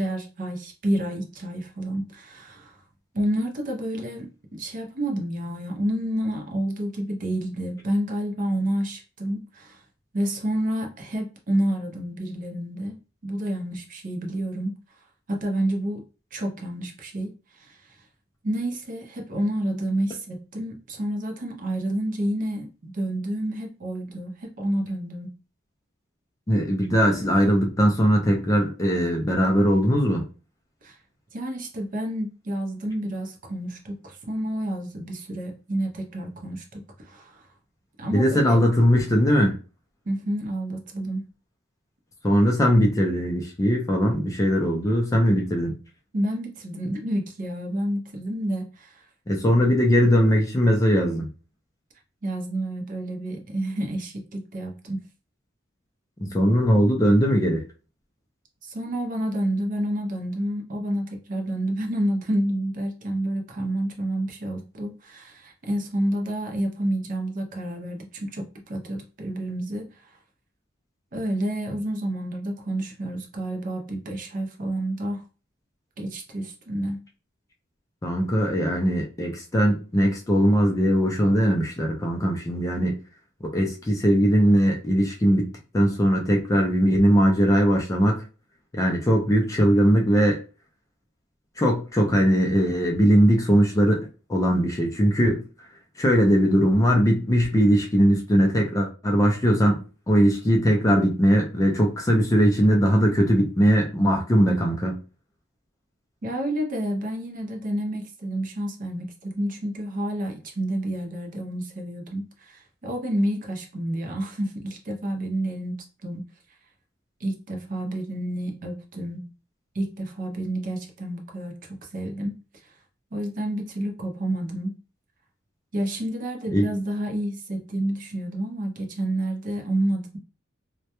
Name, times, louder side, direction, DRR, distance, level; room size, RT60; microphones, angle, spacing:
voice 1, 0.0-2.8 3.1-9.8 10.1-14.7 15.3-16.0 16.3-17.8 18.4-25.4 30.8-31.0 31.3-37.4 38.0-38.6 40.1-41.3 46.1-49.0 52.2-55.0 58.6-69.9 71.1-75.2 76.0-77.0 106.2-116.3 117.2-119.3 119.7-122.4 123.1-124.7 125.7-130.2, right 1 dB, 45° right, 3 dB, 0.5 m, -29 dB
voice 2, 26.5-30.2 38.1-39.6 42.2-45.7 49.3-51.3 56.2-57.6 78.0-83.0 83.4-88.2 88.7-90.4 91.6-95.4 96.0-105.0 126.5-126.7, equal, 15° left, 1 dB, 0.4 m, -20 dB
2.1 x 2.1 x 2.8 m, 0.34 s
head